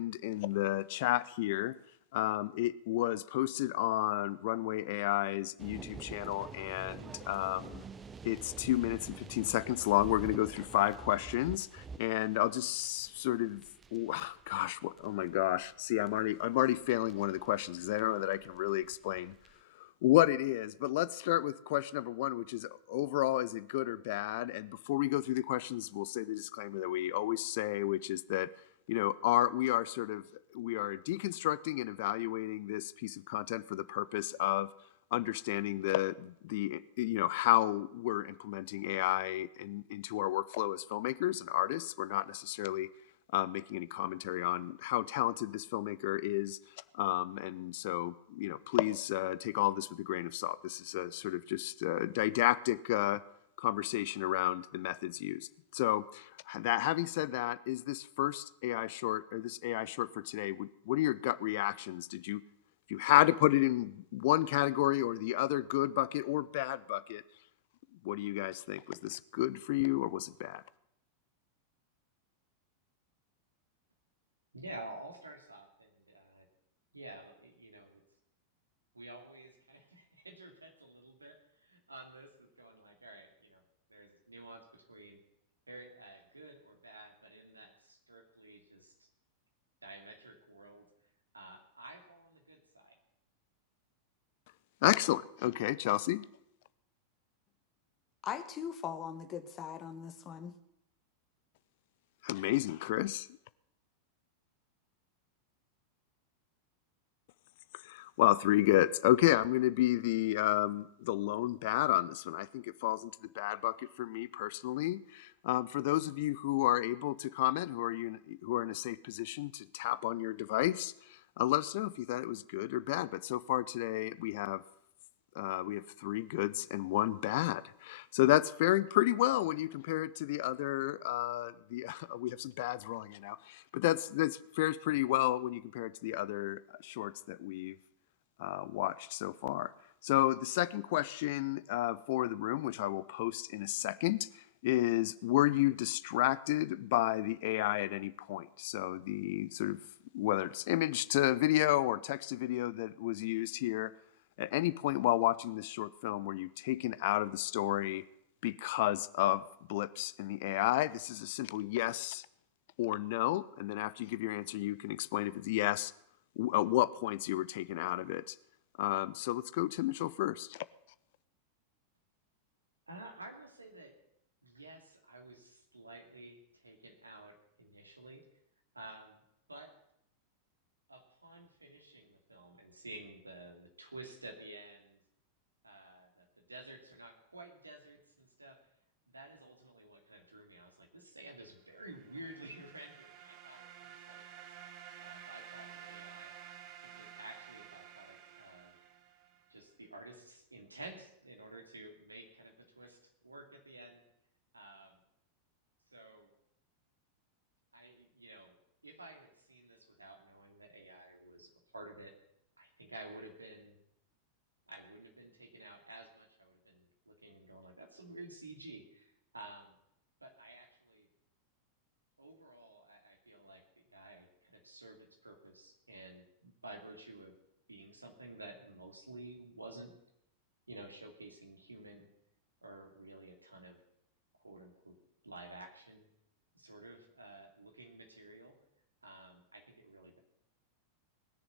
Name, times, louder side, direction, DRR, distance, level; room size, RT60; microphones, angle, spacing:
voice 1, 0.0-1.8 2.1-7.8 8.2-13.6 13.9-19.4 19.8-28.5 28.9-30.2 30.5-34.7 35.1-42.9 43.3-46.6 46.9-53.2 53.6-62.4 62.9-67.2 68.0-70.6 94.8-96.2 102.2-103.3 107.8-124.6 125.3-137.8 138.4-139.7 140.0-149.8 150.1-153.9 154.4-158.0 158.4-159.4 159.7-162.3 162.8-165.9 166.4-168.4 168.8-170.6, left 16 dB, 50° left, 18 dB, 0.5 m, -31 dB
sound 1, 5.6-19.6, right 5 dB, 20° right, 0.8 m, -48 dB
voice 2, 74.5-76.5 76.9-78.0 78.9-83.6 83.9-85.2 85.7-89.1 89.8-90.9 91.3-93.0 172.9-174.0 174.4-178.2 178.7-179.2 179.5-179.8 180.9-185.0 185.6-188.6 189.1-194.5 195.0-196.3 196.8-198.8 199.5-204.0 204.5-205.0 205.9-206.3 207.7-208.6 208.8-212.1 212.6-213.8 214.7-219.7 220.2-221.1 222.2-223.7 223.9-227.3 227.7-229.9 230.7-232.1 232.6-233.8 234.4-235.0 235.2-236.1 236.5-238.6 239.0-240.2, right 2 dB, 80° right, 4 dB, 2.7 m, -52 dB
voice 3, 98.2-100.5, left 8 dB, 30° left, 9 dB, 1.6 m, -40 dB
Hoover Wash, 191.8-199.5, right 10 dB, 45° right, 1.4 m, -52 dB
20.0 x 7.0 x 9.6 m, 0.77 s
figure-of-eight pair, 90°, 0 cm